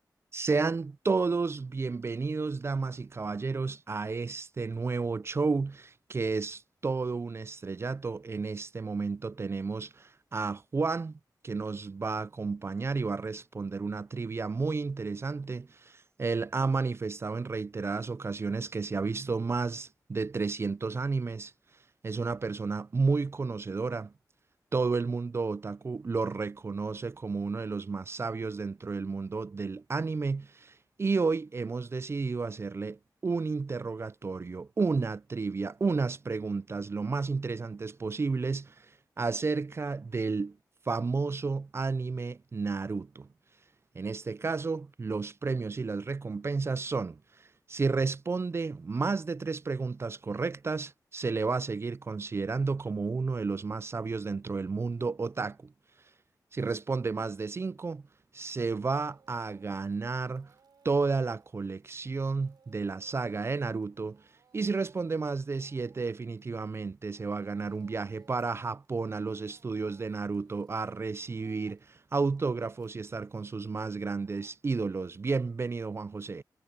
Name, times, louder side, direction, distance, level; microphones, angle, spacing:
voice 1, 0.3-21.5 22.0-24.1 24.7-38.9 39.2-40.6 40.9-43.3 43.9-55.7 56.5-58.0 58.3-60.5 60.8-64.2 64.5-76.4, right 4 dB, 35° right, 0.3 m, -32 dB
Speech / Crying sobbing, 58.9-59.9 60.2-66.9 67.1-68.6 68.8-75.1, right 6 dB, 75° right, 3.7 m, -65 dB
cardioid pair, 65°, 7 cm